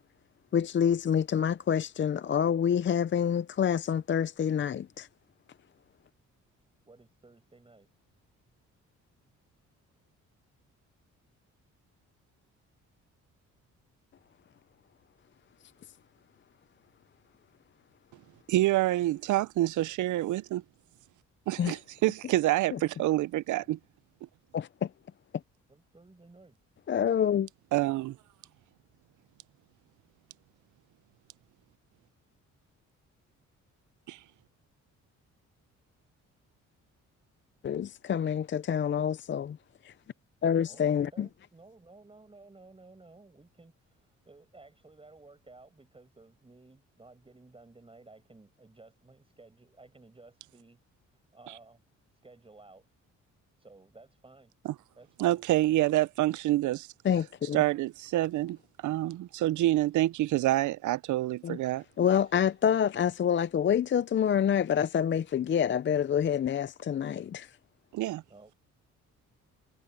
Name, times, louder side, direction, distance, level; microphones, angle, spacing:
voice 1, 0.5-5.1 21.6-21.8 22.7-22.8 24.5-24.9 26.9-27.5 37.6-39.6 39.8-39.9 40.4-41.3 57.0-57.6 61.4-61.6 62.0-67.6, left 8 dB, 40° left, 0.6 m, -27 dB
voice 2, 6.9-7.9 25.7-26.6 40.7-50.8 51.3-51.8 52.2-52.9 53.6-54.5 55.0-55.4 68.3-68.5, right 3 dB, 20° right, 5.8 m, -55 dB
voice 3, 18.5-20.6 21.5-23.8 27.7-28.2 34.1-34.2 54.6-54.7 55.2-56.9 57.5-58.6 58.8-61.8 67.9-68.2, right 15 dB, 75° right, 0.6 m, -27 dB
cardioid pair, 90°, 30 cm